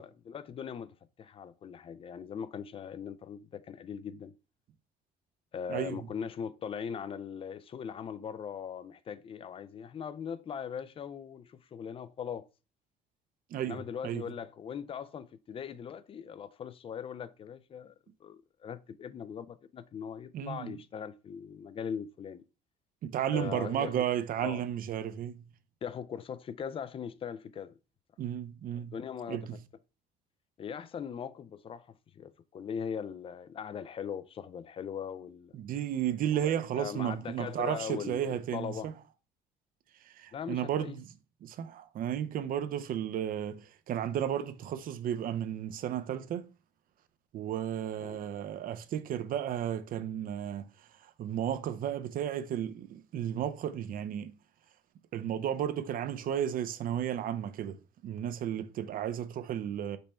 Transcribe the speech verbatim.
دلوقتي الدنيا متفتحة على كل حاجة، يعني زمان ما كانش الإنترنت ده كان قليل جدا. آه، ما ايوه. كناش مطلعين على ال- سوق العمل بره محتاج ايه او عايز ايه، احنا بنطلع يا باشا ونشوف شغلنا وخلاص. انما ايوه. دلوقتي يقول ايوه. لك وانت اصلا في ابتدائي، دلوقتي الاطفال الصغيره يقول لك يا باشا رتب ابنك وظبط ابنك ان هو يطلع مم. يشتغل في المجال الفلاني. يتعلم آه، برمجة، ياخد اه يتعلم مش عارف ايه. ياخد كورسات في كذا عشان يشتغل في كذا. مم. مم. الدنيا اد- متفتحه. هي احسن مواقف بصراحه في في الكليه هي ال- القعده الحلوه والصحبه الحلوه وال... دي دي اللي هي خلاص ما, ومع ب- ما الدكاتره بتعرفش وال- تلاقيها تاني، والطلبه. صح. لا انا مش برضه، هتلاقيه. صح، انا يمكن برضه في ال كان عندنا برضه التخصص بيبقى من سنة تالتة، اه وافتكر بقى كان المواقف بقى بتاعة ال- الموقف يعني. الموضوع برضه كان عامل شوية زي الثانوية العامة كده، الناس اللي بتبقى عايزة تروح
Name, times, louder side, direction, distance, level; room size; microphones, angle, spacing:
voice 1, 0.0-4.3 5.5-12.5 13.6-17.9 18.2-22.4 23.3-24.0 24.4-24.6 25.8-27.8 28.7-29.4 30.6-35.6 36.3-38.9 40.3-41.0 48.0-48.2, left 7 dB, 35° left, 0.4 m, -40 dB
voice 2, 5.7-6.1 13.5-14.3 20.3-20.8 23.0-25.4 28.2-28.9 29.3-29.6 35.5-38.9 40.0-41.1 41.4-46.5 47.3-50.7 51.2-54.3 55.1-60.0, right 10 dB, 55° right, 0.5 m, -33 dB
5.3 x 2.1 x 4.2 m
cardioid pair, 110°, 17 cm